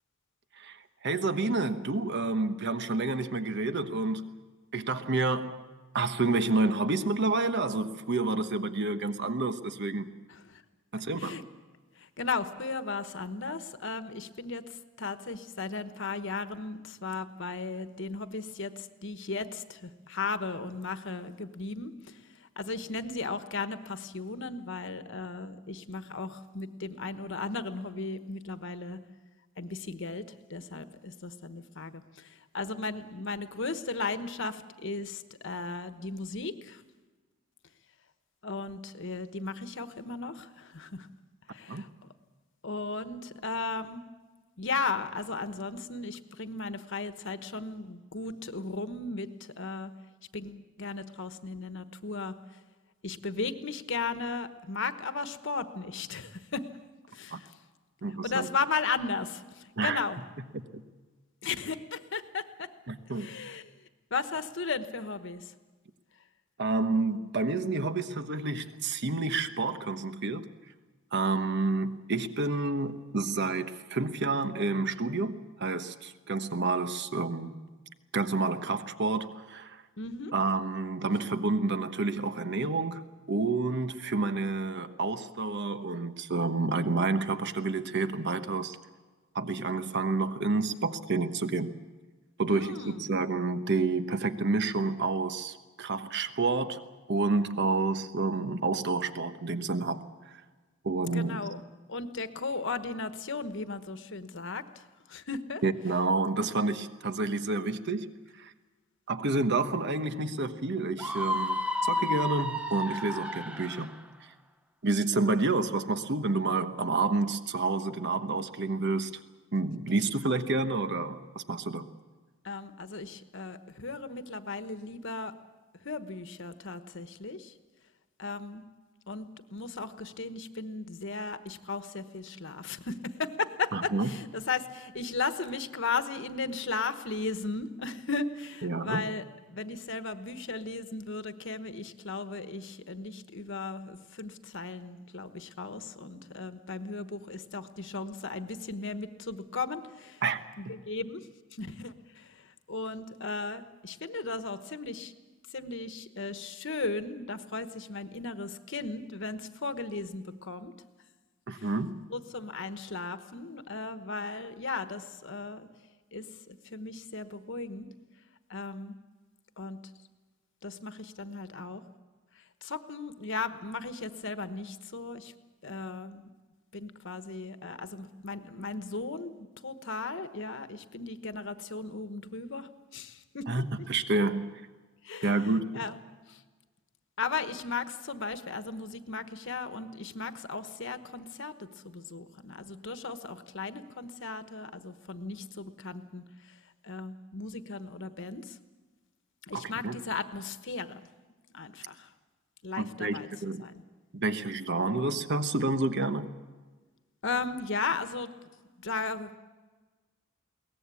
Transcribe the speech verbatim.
Hey Sabine, du, ähm, wir haben schon länger nicht mehr geredet und ich dachte mir, hast du irgendwelche neuen Hobbys mittlerweile? Also früher war das ja bei dir ganz anders, deswegen erzähl mal. Genau, früher war es anders. Ähm, ich bin jetzt tatsächlich seit ein paar Jahren zwar bei den Hobbys jetzt, die ich jetzt habe und mache, geblieben. Also ich nenne sie auch gerne Passionen, weil äh, ich mache auch mit dem einen oder anderen Hobby mittlerweile ein bisschen Geld. Deshalb ist das dann die Frage. Also mein, meine größte Leidenschaft ist äh, die Musik und äh, die mache ich auch immer noch. Und ähm, ja, also ansonsten, ich bringe meine freie Zeit schon gut rum mit, äh, ich bin gerne draußen in der Natur. Ich bewege mich gerne, mag aber Sport nicht. Und das Interessant. war mal anders. Genau. Was hast du denn für Hobbys? Ähm, bei mir sind die Hobbys tatsächlich ziemlich sportkonzentriert. Ähm, ich bin seit fünf Jahren im Studio, heißt ganz normales, ähm, ganz normaler Kraftsport. Ähm, damit verbunden dann natürlich auch Ernährung und für meine Ausdauer und ähm, allgemein Körperstabilität und weiteres habe ich angefangen, noch ins Boxtraining zu gehen, wodurch ich sozusagen die perfekte Mischung aus Kraftsport und aus ähm, Ausdauersport in dem Sinne habe. Und Genau. Und der Koordination, wie man so schön sagt. genau, und das fand ich tatsächlich sehr wichtig. Abgesehen davon eigentlich nicht sehr viel. Ich ähm, zocke gerne und ich lese auch gerne Bücher. Wie sieht's denn bei dir aus? Was machst du, wenn du mal am Abend zu Hause den Abend ausklingen willst? Hm, Liest du vielleicht gerne oder was machst du da? Ähm, also ich äh, höre mittlerweile lieber Hörbücher tatsächlich. Ähm, und muss auch gestehen, ich bin sehr, ich brauche sehr viel Schlaf. Mhm. Das heißt, ich lasse mich quasi in den Schlaf lesen, Ja. weil wenn ich selber Bücher lesen würde, käme ich, glaube ich, nicht über fünf Zeilen, glaube ich, raus. Und äh, beim Hörbuch ist auch die Chance, ein bisschen mehr mitzubekommen, gegeben. Und äh, ich finde das auch ziemlich, ziemlich äh, schön. Da freut sich mein inneres Kind, wenn es vorgelesen bekommt, Mhm. so zum Einschlafen, äh, weil ja, das äh, ist für mich sehr beruhigend. Ähm, und das mache ich dann halt auch. Zocken, ja, mache ich jetzt selber nicht so. Ich äh, bin quasi, äh, also mein, mein Sohn total, ja, ich bin die Generation oben drüber. Ah, verstehe. Ja, gut. Ja. Aber ich mag es zum Beispiel, also Musik mag ich ja und ich mag es auch sehr, Konzerte zu besuchen. Also durchaus auch kleine Konzerte, also von nicht so bekannten äh, Musikern oder Bands. Ich Okay. mag diese Atmosphäre einfach, live Und dabei zu welche, sein. welche Genres hörst du dann so gerne? Ähm, ja, also da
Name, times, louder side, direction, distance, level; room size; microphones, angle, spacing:
voice 1, 0.6-4.3 4.7-5.6 5.9-10.1 10.9-11.4 41.7-41.9 57.3-57.4 58.0-58.5 59.8-60.0 60.5-60.8 62.9-63.3 66.6-70.5 71.1-77.6 78.1-79.8 80.3-83.0 83.3-88.8 89.3-91.7 92.4-100.0 100.8-101.4 105.6-108.1 108.4-108.5 109.1-113.9 114.8-119.2 119.5-121.9 133.7-134.1 138.6-139.0 150.2-150.4 150.6-150.8 161.5-162.1 183.5-184.5 185.2-185.9 199.5-200.0 202.7-203.6 204.1-206.3, right 3 dB, 60° right, 1.1 m, -29 dB
voice 2, 10.3-10.6 11.2-11.4 12.0-29.0 29.6-30.2 30.5-36.8 38.4-41.1 41.5-41.9 42.6-44.0 44.6-49.9 50.3-52.3 53.0-56.6 57.1-57.5 58.2-60.2 61.4-62.7 63.2-63.7 64.1-65.5 80.0-80.3 92.5-93.2 101.1-101.6 101.9-104.8 105.1-105.6 122.4-125.3 125.8-127.5 128.2-128.6 129.1-150.2 150.6-151.3 151.5-155.1 155.5-160.7 161.5-161.7 162.1-165.7 166.1-167.9 168.5-168.9 169.6-169.8 170.6-171.8 172.6-175.3 175.6-176.3 176.7-183.6 185.0-186.0 186.3-186.4 187.2-196.6 196.8-198.6 199.5-201.0 201.5-202.1 202.6-203.3 203.6-203.7 207.2-208.3 208.8-209.3, left 4 dB, 65° left, 1.2 m, -36 dB
Screaming, 111.0-113.9, left 1 dB, 5° right, 0.8 m, -31 dB
22.0 x 18.5 x 8.4 m
head